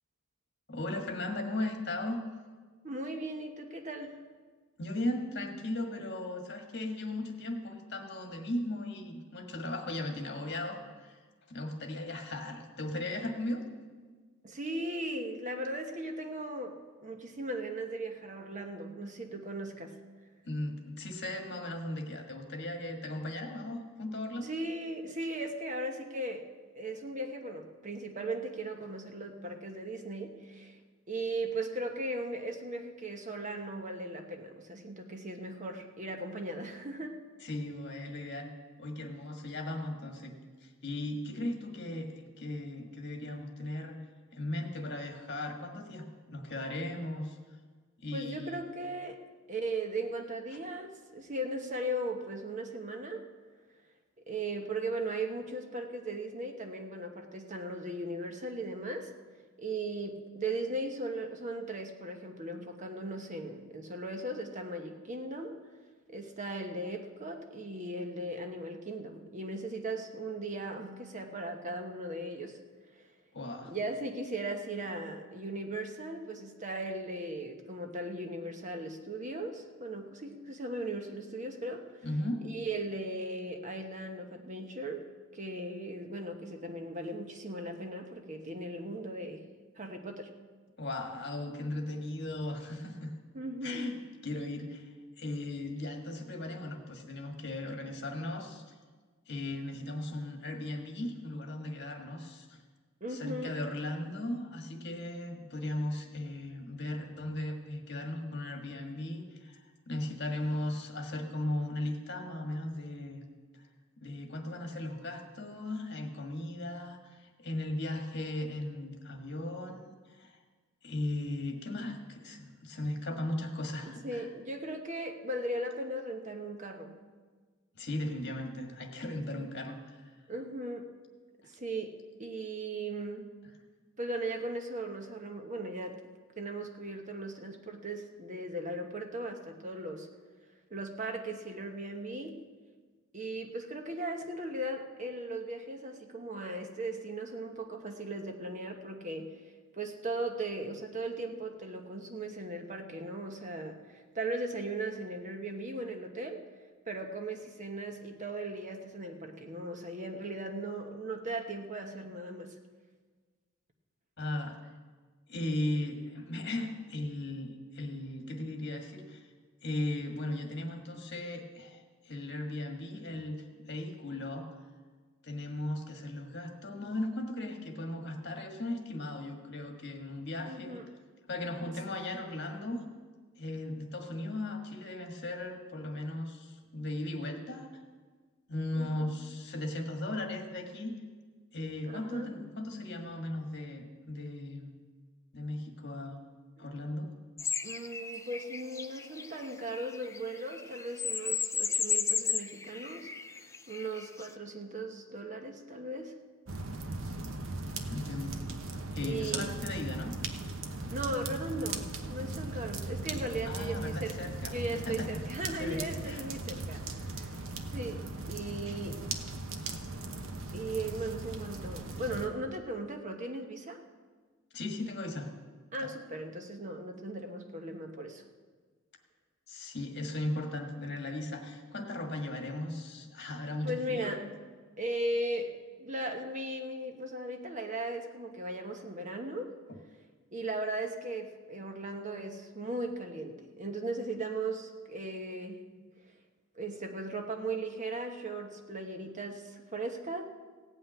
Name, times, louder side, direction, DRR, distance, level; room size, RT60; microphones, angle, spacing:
voice 1, 0.7-2.2 4.8-11.2 11.5-13.6 20.4-24.5 37.4-38.5 38.8-44.0 44.3-47.4 48.0-48.6 73.3-73.7 82.0-82.4 90.8-93.1 93.6-94.0 94.2-94.9 95.2-98.7 99.3-102.6 103.1-109.6 109.9-113.3 113.5-113.7 114.0-120.4 120.8-124.3 127.7-130.1 164.2-164.6 165.3-169.2 169.6-173.3 173.7-174.4 175.2-180.8 181.3-182.8 183.4-187.7 188.5-190.9 191.5-194.7 195.3-196.2 196.6-197.1 207.9-208.4 208.9-210.1 213.4-215.2 215.6-215.8 216.0-216.2 224.5-225.3 225.8-225.9 229.5-234.2, left 1 dB, 55° left, 3 dB, 1.6 m, -37 dB
voice 2, 2.8-4.2 14.4-16.8 17.0-20.0 24.4-26.5 26.7-30.7 31.1-37.2 48.1-49.2 49.5-53.2 54.3-59.1 59.6-65.6 66.1-72.6 73.0-73.1 73.7-82.1 82.4-85.1 85.3-89.4 89.8-90.3 93.3-94.0 103.0-103.5 123.8-127.0 130.3-130.9 131.5-131.9 132.2-133.3 134.0-136.0 136.4-140.1 140.7-142.4 143.1-149.3 149.7-156.4 156.9-162.5 180.5-180.9 188.8-189.2 191.9-192.4 196.6-196.7 197.6-203.4 203.7-206.2 209.0-209.5 210.9-214.2 214.5-217.4 217.7-219.0 220.5-223.8 225.7-228.2 233.6-234.2 234.8-235.5 235.8-239.5 240.3-245.6 246.5-250.2, right 1 dB, 35° right, 4 dB, 1.1 m, -37 dB
sound 1, 197.4-204.3, left 6 dB, 15° left, 0.4 m, -33 dB
sound 2, 206.5-222.3, right 2 dB, 75° right, 1.0 m, -38 dB
16.0 x 5.8 x 8.9 m, 1.4 s
head